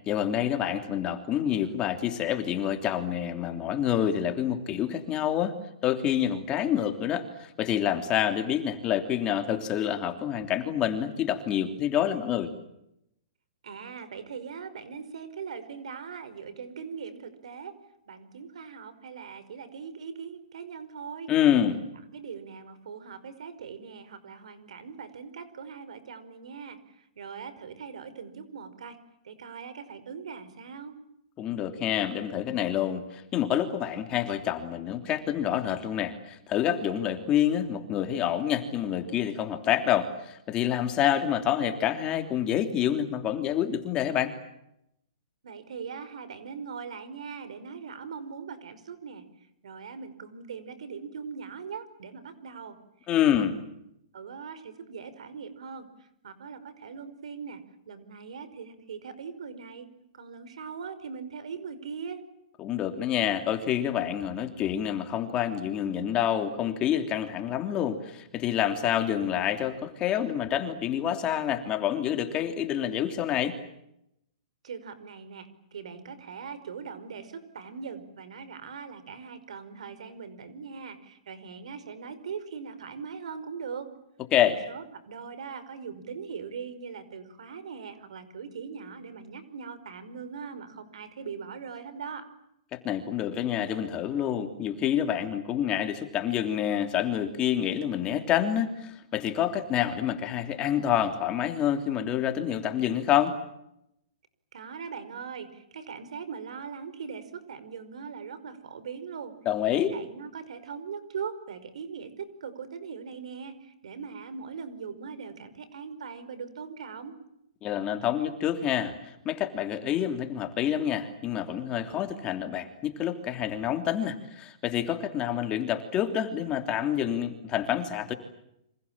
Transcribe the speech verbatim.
Dạo gần đây đó bạn thì mình đọc cũng nhiều cái bài chia sẻ về chuyện vợ chồng nè mà mỗi người thì lại khuyên một kiểu khác nhau á, đôi khi nha còn trái ngược nữa đó. Vậy thì làm sao để biết nè, lời khuyên nào thực sự là hợp với hoàn cảnh của mình á, chứ đọc nhiều thì rối lắm mọi người. À, vậy thì á, bạn nên xem cái lời khuyên đó á, dựa trên kinh nghiệm thực tế, bằng chứng khoa học hay là chỉ là cái ý, ý kiến cá nhân thôi. Ừm, Chọn cái điều nào mà phù hợp với giá trị nè, hoặc là hoàn cảnh và tính cách của hai vợ chồng này nha. Rồi á, thử thay đổi từng chút một coi, để coi á, cái phản ứng ra sao. cũng được ha, để mình thử cái này luôn. Nhưng mà có lúc các bạn hai vợ chồng mình nó cũng khác tính rõ rệt luôn nè. Thử áp dụng lời khuyên á, một người thấy ổn nha, nhưng mà người kia thì không hợp tác đâu. Vậy thì làm sao để mà thỏa hiệp cả hai cùng dễ chịu nè mà vẫn giải quyết được vấn đề hả bạn? Vậy thì á, hai bạn nên ngồi lại nha, để nói rõ mong muốn và cảm xúc nè. Rồi á, mình cùng tìm ra cái điểm chung nhỏ nhất để mà bắt đầu. Làm Ừm. Ừ á, sẽ giúp dễ thỏa nghiệp hơn, hoặc á là có thể luân phiên nè, lần này á thì thì theo ý người này, còn lần sau á thì mình theo ý người kia. Cũng được đó nha, đôi khi các bạn ngồi nói chuyện này mà không có ai chịu nhường nhịn đâu, không khí thì căng thẳng lắm luôn. Vậy thì làm sao dừng lại cho có khéo để mà tránh nói chuyện đi quá xa nè, mà vẫn giữ được cái ý định là giải quyết sau này. Trường hợp này nè, thì bạn có thể á, chủ động đề xuất tạm dừng và nói rõ á là cả hai cần thời gian bình tĩnh nha, rồi hẹn á sẽ nói tiếp khi nào thoải mái hơn cũng được. Ok, Một số cặp đôi đó có dùng tín hiệu riêng như là từ khóa nè, hoặc là cử chỉ nhỏ để mà nhắc nhau tạm ngưng á, mà không ai thấy bị bỏ rơi hết đó. cách này cũng được đó nha, cho mình thử luôn. Nhiều khi đó bạn mình cũng ngại đề xuất tạm dừng nè, sợ người kia nghĩ là mình né tránh á. Vậy thì có cách nào để mà cả hai thấy an toàn, thoải mái hơn khi mà đưa ra tín hiệu tạm dừng hay không? Có đó bạn ơi, cái cảm giác mà lo lắng khi đề xuất tạm dừng á, là rất là phổ biến luôn. Đồng ý. Hai bạn á, có thể thống nhất trước về cái ý nghĩa tích cực của tín hiệu này nè, để mà mỗi lần dùng á, đều cảm thấy an toàn và được tôn trọng. Vậy là nên thống nhất trước ha. Mấy cách bạn gợi ý mình thấy cũng hợp lý lắm nha, nhưng mà vẫn hơi khó thực hành đó bạn, nhất cái lúc cả hai đang nóng tính nè. Vậy thì có cách nào mình luyện tập trước đó để mà tạm dừng thành phản xạ tự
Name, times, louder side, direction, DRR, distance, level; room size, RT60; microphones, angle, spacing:
voice 1, 0.1-5.6 5.8-12.5 21.3-21.8 31.4-44.3 53.1-53.5 62.6-73.6 84.3-84.6 92.7-103.4 109.4-110.0 117.6-118.9 119.2-128.1, left 10 dB, 25° left, 7 dB, 3.1 m, -27 dB
voice 2, 13.6-17.7 18.1-21.3 22.1-26.8 27.2-29.0 29.2-31.0 45.4-49.3 49.6-52.8 53.3-53.6 54.1-55.9 56.2-57.6 57.9-59.9 60.1-62.2 74.6-83.9 84.4-92.3 104.5-109.4 109.7-117.1, right 6 dB, 75° right, 13 dB, 5.2 m, -40 dB
29.0 x 26.0 x 7.4 m, 0.79 s
hypercardioid pair, 150°, 3 cm